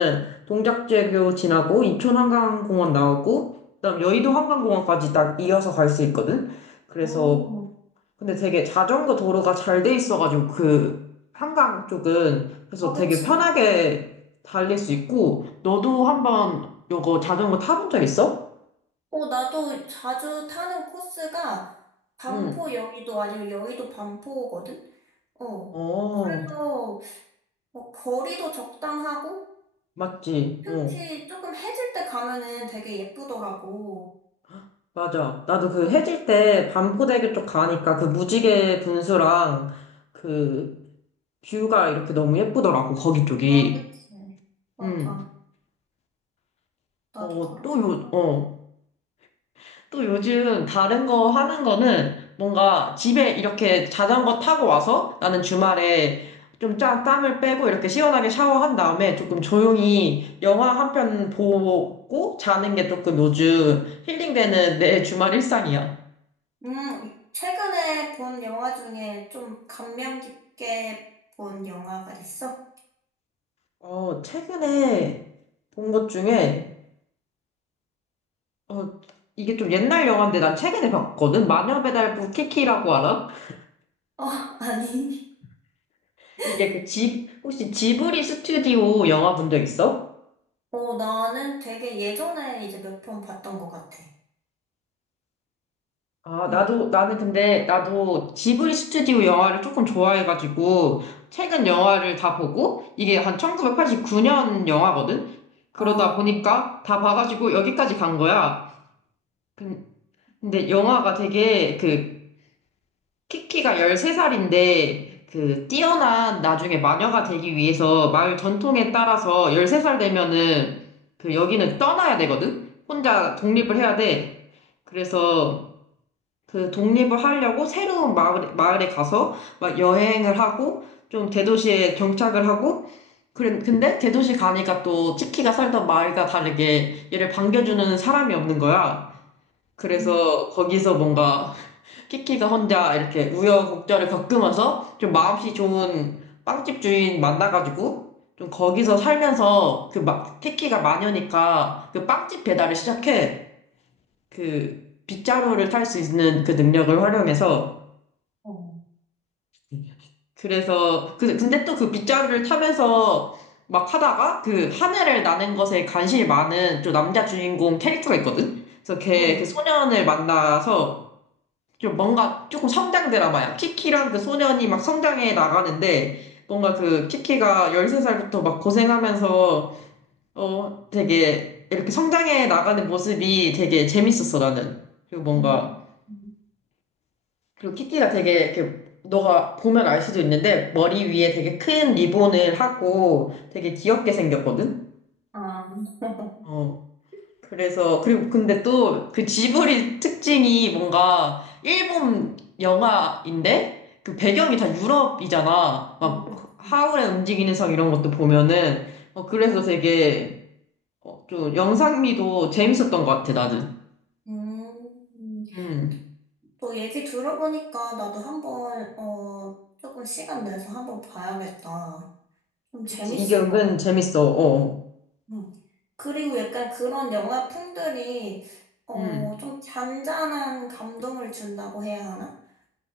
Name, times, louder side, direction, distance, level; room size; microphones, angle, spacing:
voice 1, 0.0-3.5 3.8-6.6 6.9-7.5 8.2-11.0 11.3-14.1 14.5-18.4 22.3-22.6 25.7-26.5 30.0-31.0 34.5-34.6 35.0-39.8 40.2-40.8 41.5-43.8 44.8-45.2 47.2-48.6 49.6-66.0 73.8-75.2 75.8-76.7 78.7-78.9 79.4-83.6 86.5-90.1 96.3-105.4 105.8-108.7 109.6-109.8 110.4-112.2 113.3-120.8 121.2-124.3 124.9-125.7 126.5-132.9 133.4-139.1 139.8-148.0 148.4-153.4 154.4-154.8 155.1-157.8 159.7-159.9 160.4-163.4 163.7-168.6 168.9-171.0 171.8-179.8 180.4-184.8 185.1-185.7 187.6-194.8 196.5-196.8 197.5-203.7 204.1-210.4 211.0-213.7 215.5-216.0 223.1-224.8 229.0-229.3, left 7 dB, 40° left, 0.4 m, -21 dB
voice 2, 7.0-7.7 12.8-13.3 19.1-21.7 22.2-24.8 25.4-25.8 26.1-27.2 27.7-29.4 30.6-34.1 35.8-36.0 43.5-43.7 44.1-44.3 44.8-45.3 47.1-47.6 66.6-70.3 70.6-71.0 71.4-72.5 84.2-85.2 86.4-86.7 90.7-94.1 96.5-96.7 105.8-106.4 139.9-140.2 158.4-158.8 169.2-169.4 185.3-185.8 186.1-186.3 195.3-196.5 206.0-206.4 206.6-206.7 209.4-209.6 214.3-216.0 216.6-219.6 219.8-222.1 222.7-223.6 225.3-225.6 226.0-228.6 228.9-232.3, right 1 dB, 20° right, 1.1 m, -31 dB
3.8 x 2.0 x 2.7 m
cardioid pair, 110°, 17 cm